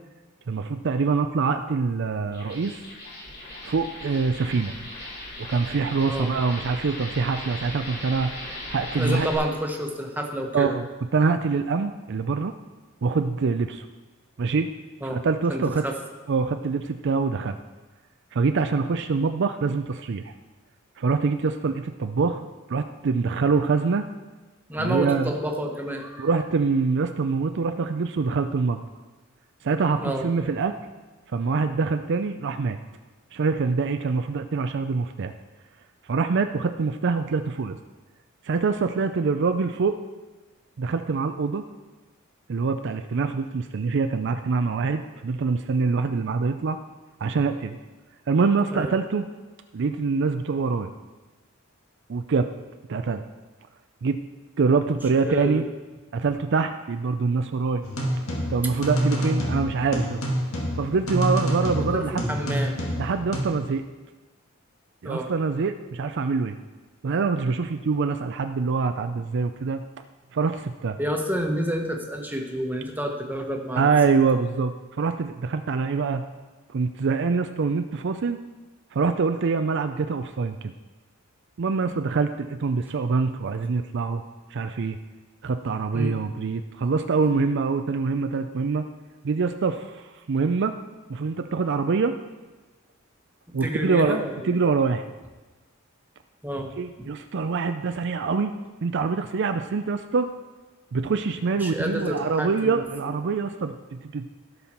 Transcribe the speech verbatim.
المفروض تقريبا اطلع اقتل الرئيس فوق سفينه، وكان في حراسه بقى ومش عارف ايه، وكان في حفله ساعتها. كنت انا هقتل لازم طبعا تخش وسط الحفله وكده. كنت انا هقتل الامن اللي بره واخد لبسه ماشي. قتلت وسط وخدت اه خدت اللبس بتاعه ودخلت. فجيت عشان اخش المطبخ لازم تصريح، فرحت جيت يا اسطى لقيت الطباخ، رحت مدخله الخزنه انا موت الطباخ كمان، ورحت يا اسطى موته ورحت واخد لبسه ودخلت المطبخ. ساعتها حطيت سم في الاكل، فلما واحد دخل تاني راح مات. مش فاكر كان ده ايه، كان المفروض اقتله عشان اخد المفتاح، فراح مات وخدت المفتاح وطلعت فوق يا اسطى. ساعتها يا اسطى طلعت للراجل فوق، دخلت معاه الاوضه اللي هو بتاع الاجتماع، فضلت مستنيه فيها. كان معاه اجتماع مع واحد، فضلت انا مستني الواحد اللي معاه ده يطلع عشان اقتله. المهم يا اسطى قتلته، لقيت الناس بتوع ورايا وكبت اتقتلت. جيت جربته بطريقه تاني، قتلته تحت، لقيت برضه الناس ورايا. طب المفروض اقتله فين؟ انا مش عارف. ففضلت بره بجرب لحد لحد يا اسطى ما زهقت. يا اسطى انا زهقت مش عارف اعمل له ايه. انا ما كنتش بشوف يوتيوب ولا اسال حد اللي هو هتعدي ازاي وكده، فرحت سبتها. هي اصلا الميزه ان انت ما تسالش يوتيوب، ان انت تقعد تجرب مع نفسك. ايوه بالظبط. فرحت دخلت على ايه بقى؟ كنت زهقان يا اسطى والنت فاصل، فرحت قلت ايه اما العب جاتا اوف لاين كده. المهم يا اسطى دخلت لقيتهم بيسرقوا بنك وعايزين يطلعوا مش عارف ايه، خدت عربيه وجريت، خلصت اول مهمه اول تاني مهمه تالت مهمه. جيت يا اسطى في مهمه المفروض انت بتاخد عربيه وتجري ورا تجري ورا واحد. اه يا اسطى الواحد ده سريع قوي، انت عربيتك سريعه بس انت يا اسطى بتخش شمال وتجري العربيه العربيه يا اسطى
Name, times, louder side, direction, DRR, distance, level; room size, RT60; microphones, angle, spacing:
voice 1, 0.5-2.8 3.6-4.7 5.5-8.3 8.7-9.3 10.5-10.8 11.1-12.5 13.0-13.9 14.4-14.8 15.0-15.8 16.3-17.6 18.3-20.3 21.0-24.1 24.8-25.3 26.2-28.8 29.6-30.7 31.3-32.8 33.3-35.3 36.1-37.8 38.4-40.0 40.8-41.6 42.5-46.8 47.2-47.8 48.3-49.3 49.7-50.9 52.1-52.5 52.9-53.2 54.0-54.2 54.6-55.6 56.1-57.8 58.5-60.2 60.8-62.2 63.0-63.8 65.0-66.6 67.0-69.8 70.3-71.0 73.7-76.2 76.7-78.4 78.9-80.6 81.6-84.2 84.5-85.0 85.4-88.9 89.2-90.8 91.1-92.1 93.5-94.2 94.4-95.0 96.8-100.3 100.9-103.7 104.0-104.2, right 4 dB, 55° right, 8 dB, 0.4 m, -25 dB
sound 1, 2.3-9.4, left 1 dB, 50° left, 3.4 m, -38 dB
voice 2, 9.0-10.7 15.0-15.2 15.5-15.9 24.7-26.3 30.0-30.3 48.7-48.9 54.9-55.0 55.2-55.6 61.8-62.8 65.0-65.3 71.0-73.9 85.9-86.1 93.6-94.6 96.4-96.7 101.6-102.7, equal, 10° right, 2 dB, 1.1 m, -29 dB
sound 2, 57.8-63.4, equal, 80° left, 2.0 m, -27 dB
16.5 x 5.6 x 4.4 m, 1.2 s
head